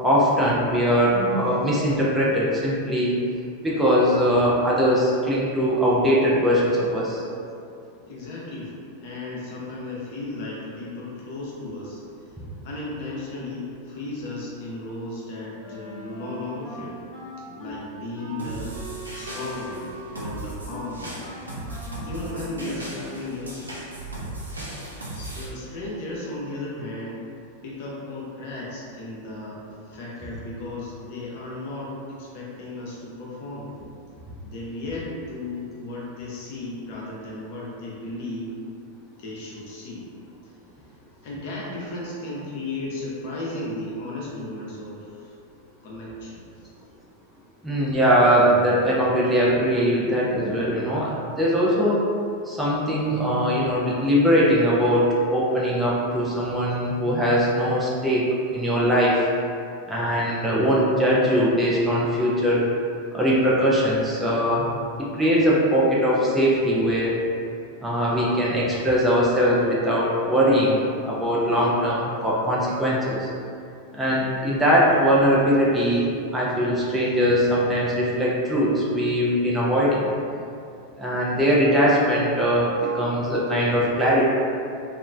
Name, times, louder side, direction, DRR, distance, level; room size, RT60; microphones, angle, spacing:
voice 1, 0.0-3.2 3.6-7.2 47.6-52.0 52.5-58.3 58.5-59.2 59.9-62.6 63.1-64.7 65.0-67.2 67.8-73.3 73.9-80.1 81.0-84.3, equal, 5° right, -7 dB, 0.4 m, -21 dB
voice 2, 8.1-8.7 9.0-12.0 12.6-16.9 17.5-18.8 19.1-21.1 22.0-23.8 25.1-27.2 27.6-29.6 29.9-33.7 34.4-38.5 39.2-40.0 41.2-45.3 45.8-46.7, left 2 dB, 50° left, -5 dB, 0.6 m, -35 dB
Wind instrument woodwind instrument, 15.6-23.2, equal, 15° left, 1.0 m, -40 dB
sound 1, 18.4-25.4, right 1 dB, 80° right, 0.5 m, -37 dB
2.9 x 2.1 x 2.4 m, 2.4 s
figure-of-eight pair, 90°, 0 cm